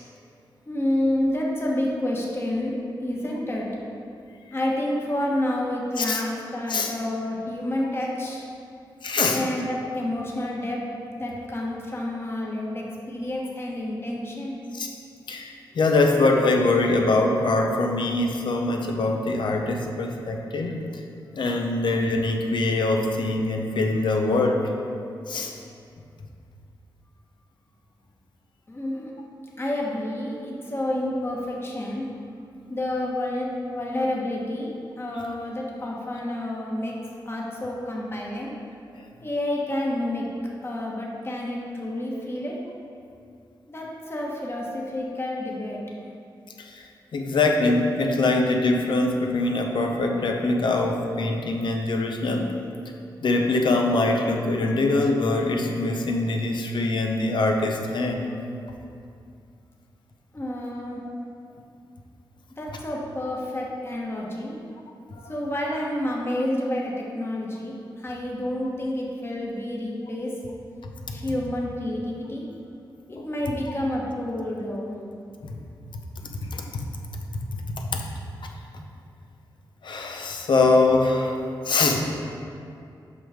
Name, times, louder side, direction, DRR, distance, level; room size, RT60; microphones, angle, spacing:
voice 1, 0.7-2.7 3.0-3.7 4.5-8.5 9.3-10.8 11.2-14.5 28.7-29.1 29.6-32.1 32.7-36.9 37.2-38.5 39.2-40.3 40.6-42.6 43.7-45.8 60.3-61.0 62.6-64.6 65.3-70.3 71.1-72.5 73.1-74.9, left 1 dB, 30° left, -3 dB, 1.3 m, -29 dB
voice 2, 9.0-9.4 14.7-14.9 15.3-21.0 21.3-24.7 25.3-25.5 46.7-46.8 47.1-52.5 53.2-58.3 70.8-71.2 73.2-73.3 75.5-75.6 76.2-76.8 77.5-78.1 78.7-78.8 79.8-81.4 81.6-82.1, left 2 dB, 70° left, 2 dB, 0.8 m, -23 dB
6.1 x 5.6 x 5.1 m, 2.5 s
cardioid pair, 70°, 8 cm